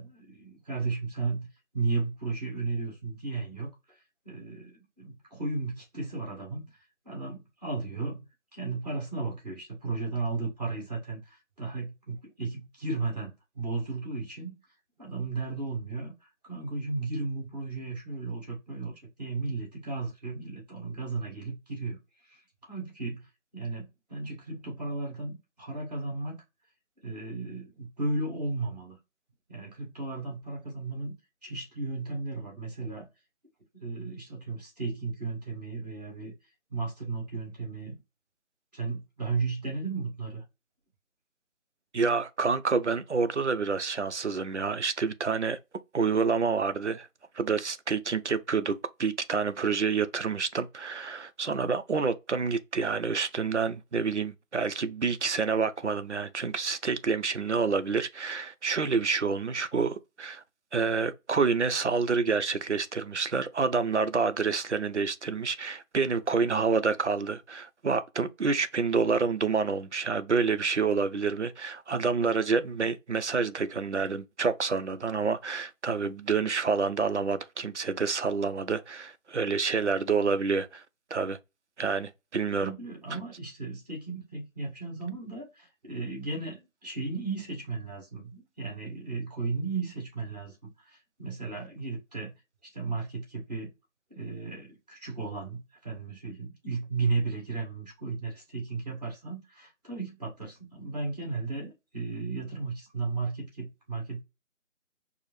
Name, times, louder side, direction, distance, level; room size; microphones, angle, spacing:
voice 1, 0.0-1.5 1.7-4.0 4.2-8.2 8.5-14.5 15.0-16.1 16.4-23.2 23.5-26.4 27.0-29.0 29.5-31.1 31.4-33.1 33.8-36.3 36.7-38.0 38.7-40.4 82.6-92.3 92.7-93.7 94.1-104.2, right 3 dB, 30° right, 1.7 m, -35 dB
voice 2, 41.9-45.6 45.9-47.1 47.3-60.4 60.7-80.8 81.1-81.4 81.8-82.7, right 5 dB, 60° right, 0.5 m, -28 dB
4.7 x 2.0 x 3.1 m
figure-of-eight pair, 175°, 41 cm